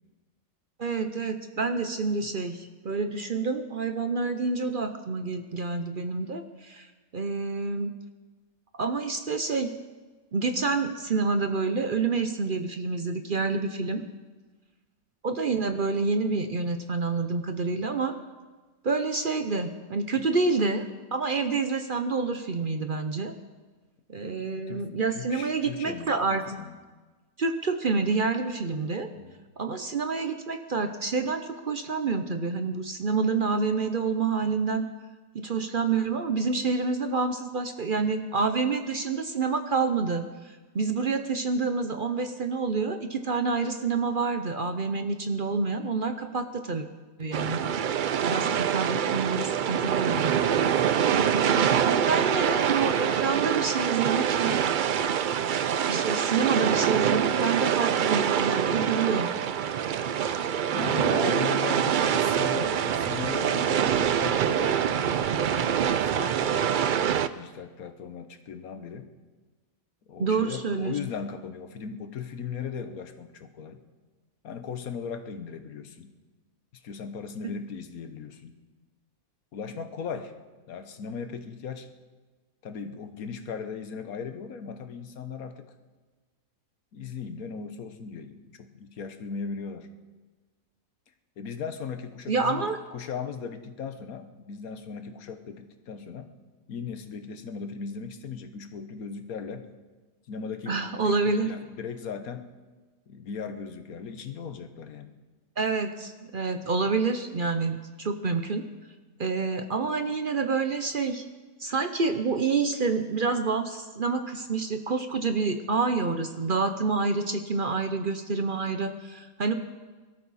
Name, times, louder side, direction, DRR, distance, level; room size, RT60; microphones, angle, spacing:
voice 1, 0.8-6.9 7.1-7.9 8.7-9.7 10.3-14.0 15.2-18.1 18.8-23.3 24.1-26.6 27.4-29.1 29.6-34.9 35.3-46.9 47.2-47.6 48.3-54.8 55.9-59.3 70.2-70.9 92.3-92.8 100.7-101.5 105.6-108.6 109.2-111.2 111.6-119.5, right 4 dB, 45° right, 8 dB, 0.8 m, -28 dB
voice 2, 24.4-24.9 25.1-26.8 29.2-29.5 60.7-69.1 70.1-73.8 74.4-76.1 76.7-78.6 79.5-80.3 80.7-81.9 82.6-85.7 86.9-89.9 91.4-96.3 96.7-99.7 100.3-102.5 103.1-105.2, left 6 dB, 80° left, 8 dB, 1.5 m, -38 dB
sound 1, 47.3-67.3, right 8 dB, 80° right, 0.4 m, -25 dB
22.0 x 13.0 x 4.2 m, 1.3 s
omnidirectional pair, 1.5 m